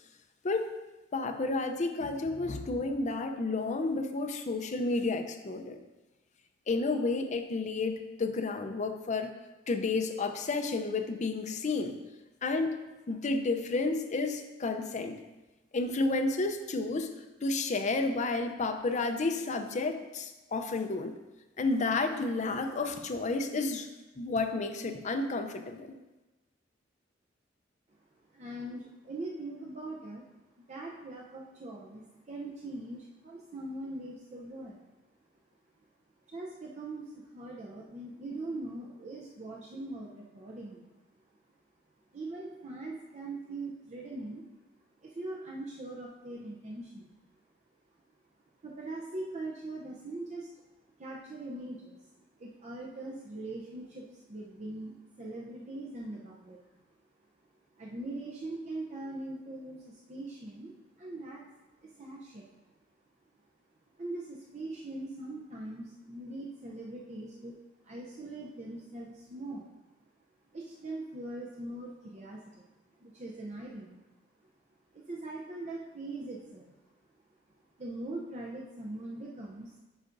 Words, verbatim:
But paparazzi culture was doing that long before social media exploded. In a way, it laid the groundwork for today's obsession with being seen. And the difference is consent. Influencers choose to share while paparazzi subjects often don't. And that lack of choice is what makes it uncomfortable. And when you think about it, that lack of choice can change how someone leaves the world. Trust becomes harder when you don't know who is watching or recording you. Even fans can feel threatening if you are unsure of their intention. Paparazzi culture doesn't just capture images, it alters relationships between celebrities and the public. Admiration can turn into suspicion, and that's a sad shift. And the suspicion sometimes leads celebrities to isolate themselves more, which then fuels more curiosity, which is an irony. It's a cycle that feeds itself. The more private someone becomes,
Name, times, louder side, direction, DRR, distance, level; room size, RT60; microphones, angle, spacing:
voice 1, 1.1-5.8 6.7-9.3 9.7-11.9 12.4-12.7 13.1-15.1 15.7-17.1 17.4-21.1 21.6-23.9 24.2-25.9, left 3 dB, 40° left, 6 dB, 0.5 m, -31 dB
voice 2, 28.3-30.2 30.6-34.8 36.3-40.9 42.1-44.5 45.0-47.2 48.6-50.6 51.0-56.7 57.7-61.5 61.8-62.5 64.0-67.6 67.8-69.7 70.5-72.7 73.0-74.1 74.4-74.5 74.9-76.7 77.8-79.8, right 2 dB, 40° right, -3 dB, 0.6 m, -41 dB
9.8 x 5.0 x 2.6 m, 1.1 s
head